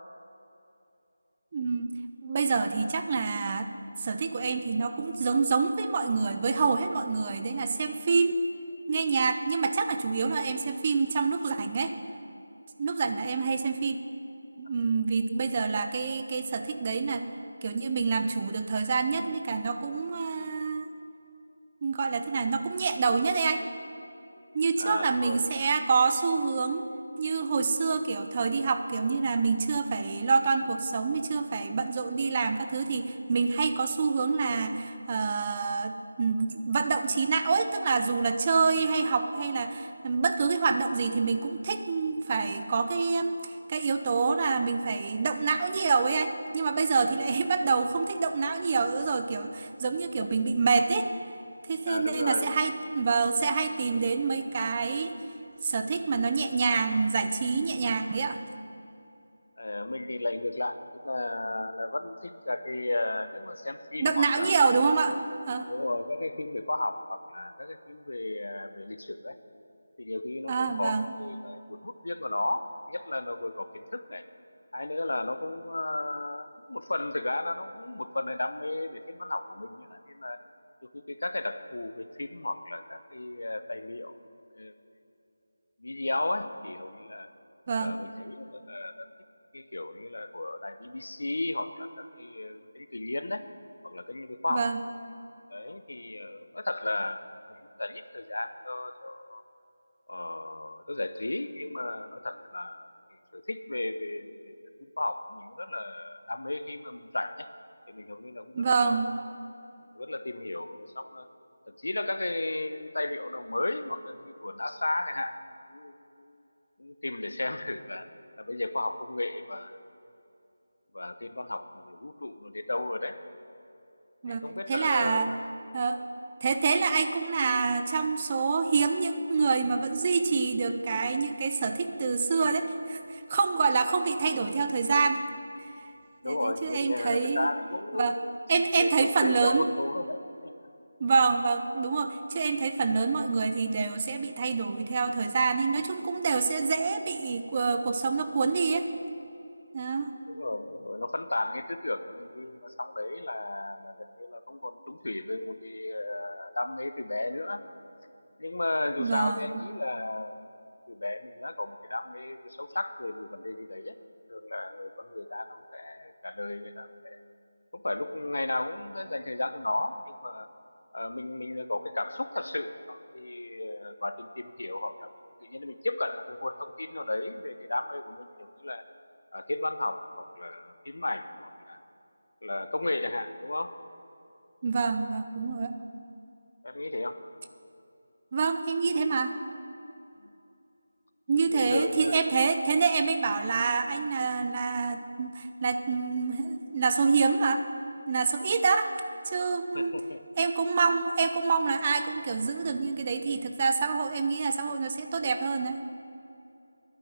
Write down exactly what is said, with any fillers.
Ừm, bây giờ thì chắc là sở thích của em thì nó cũng giống giống với mọi người, với hầu hết mọi người, đấy là xem phim, nghe nhạc, nhưng mà chắc là chủ yếu là em xem phim trong lúc rảnh ấy. Lúc rảnh là em hay xem phim. Ừm, vì bây giờ là cái cái sở thích đấy là kiểu như mình làm chủ được thời gian nhất, với cả nó cũng à, gọi là thế nào, nó cũng nhẹ đầu nhất đấy anh. Như trước là mình sẽ có xu hướng như hồi xưa kiểu thời đi học, kiểu như là mình chưa phải lo toan cuộc sống, mình chưa phải bận rộn đi làm các thứ, thì mình hay có xu hướng là ờ, vận động trí não ấy, tức là dù là chơi hay học hay là bất cứ cái hoạt động gì thì mình cũng thích phải có cái cái yếu tố là mình phải động não nhiều ấy anh. Nhưng mà bây giờ thì lại bắt đầu không thích động não nhiều nữa rồi, kiểu giống như kiểu mình bị mệt ấy. Thế thế nên là sẽ hay vâng, sẽ hay tìm đến mấy cái sở thích mà nó nhẹ nhàng, giải trí nhẹ nhàng ấy ạ. Ờ, mình thì lại ngược lại, tức là, là vẫn thích là cái ờ, nếu mà xem phim Động hoặc não là nhiều đúng không ạ? Ờ. đúng rồi, các cái phim về khoa học hoặc là các cái phim về à, về lịch sử ấy, thì nhiều khi nó cũng À có vâng. một cái cái cuốn hút riêng của nó, nhất là nó vừa có kiến thức này, hai nữa là nó cũng à, một phần thực ra là nó cũng một phần là đam mê về phim văn học của mình nữa, nên là nhiều khi cái các cái đặc thù về phim hoặc là các cái à, tài liệu ờ, video ấy thì hầu như là Vâng. ờ, mình thấy rất là, là, là thích cái kiểu như là của đài bê bê xê hoặc là các cái ờ, kênh tự nhiên đấy, hoặc là kênh khoa học. Vâng. Đấy thì ờ, nói thật là mình rất là ít thời gian cho cho ờ, cho giải trí, nhưng mà nói thật là cái sở thích về về về, về phim khoa học của mình cũng rất là đam mê. Khi mà mình rảnh ấy thì mình hầu như là cũng rất là Vâng. rất là tìm hiểu, xong rồi thậm chí là các cái tài liệu nào mới hoặc là như của NASA chẳng hạn, cũng, cũng tìm để xem thử là là bây giờ khoa học công nghệ và và thiên văn học về vũ trụ nó đến đâu rồi đấy. Thì Vâng. không biết Thế là là ờ, thế thế là anh cũng là trong số hiếm những người mà vẫn duy trì được cái những cái sở thích từ xưa đấy. Không gọi là không bị thay đổi theo thời gian. đúng Đấy, rồi, chứ em thì thực thấy ra cũng vâng, em em thấy phần tùy theo lớn. độ tuổi đấy. Vâng, vâng, đúng rồi. Chứ em thấy phần lớn mọi người thì đều sẽ bị thay đổi theo thời gian nên nói chung cũng đều sẽ dễ bị cu- cuộc sống nó cuốn đi ấy. Đó. Đúng rồi, đúng rồi, nó phân tán cái tư tưởng của mình đi, và xong đấy là, là gần như là không còn trúng thủy với một cái ờ, đam mê từ bé nữa. Nhưng mà dù sao thì anh Vâng, nghĩ là từ bé mình đã có một cái đam mê sâu sắc về một vấn đề gì đấy ấy. Được là rồi con người ta nó sẽ cả đời người ta sẽ không phải lúc ngày nào cũng dành thời gian cho nó, nhưng mà ờ, mình mình có cái cảm xúc thật sự trong cái ờ, quá trình tìm hiểu, hoặc là mình tự nhiên mình tiếp cận một cái nguồn thông tin nào đấy về cái đam mê của mình, giống như là ờ, thiên văn học hoặc là phim ảnh hoặc là là công nghệ chẳng hạn, đúng không? vâng, vâng, đúng rồi ạ. Em nghĩ thế không? Vâng, em nghĩ thế mà. Như Thế thế thường thì em thế thế nên em mới bảo là anh là là là là số hiếm mà, là số ít đó. Chứ em cũng mong em cũng mong là ai cũng kiểu giữ được như cái đấy thì thực ra xã hội em nghĩ là xã hội nó sẽ tốt đẹp hơn đấy.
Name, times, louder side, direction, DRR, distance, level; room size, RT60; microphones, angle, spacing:
voice 1, 1.5-1.9 2.2-3.7 4.0-8.4 8.9-11.9 12.8-14.0 14.6-17.2 17.6-20.9 21.8-23.6 24.5-26.9 27.2-43.4 43.7-51.1 51.7-55.1 55.6-58.4 64.0-65.2 65.5-65.7 70.5-71.1 87.7-88.0 94.5-94.8 108.5-109.1 124.2-125.3 125.7-126.0 126.4-135.2 136.2-137.5 138.0-138.1 138.5-139.7 141.0-148.9 149.7-150.1 159.0-159.4 184.6-185.8 188.3-189.3 191.3-197.6 198.1-198.9 199.3-199.9 200.4-205.8, right 4 dB, 25° right, 8 dB, 0.5 m, -27 dB
voice 2, 24.8-25.5 51.9-52.7 59.6-64.6 65.7-69.3 70.0-74.2 74.7-80.4 80.8-84.1 84.6-84.7 85.8-87.3 87.8-89.1 89.5-93.5 93.8-94.7 95.5-97.2 97.8-99.4 100.1-102.9 103.3-104.5 104.8-107.5 107.9-109.0 109.9-111.3 111.7-115.4 115.7-116.4 116.8-118.1 118.4-119.8 120.9-123.2 124.3-125.4 136.2-140.5 150.3-157.6 158.4-160.4 160.9-163.9 164.3-167.2 167.7-170.5 170.9-175.1 175.4-178.8 179.3-181.8 182.4-183.7 186.6-187.2 190.2-190.3 191.4-192.3 199.7-200.2, left 2 dB, 70° left, 11 dB, 0.8 m, -34 dB
10.0 x 10.0 x 8.6 m, 2.7 s
figure-of-eight pair, 175°, 0 cm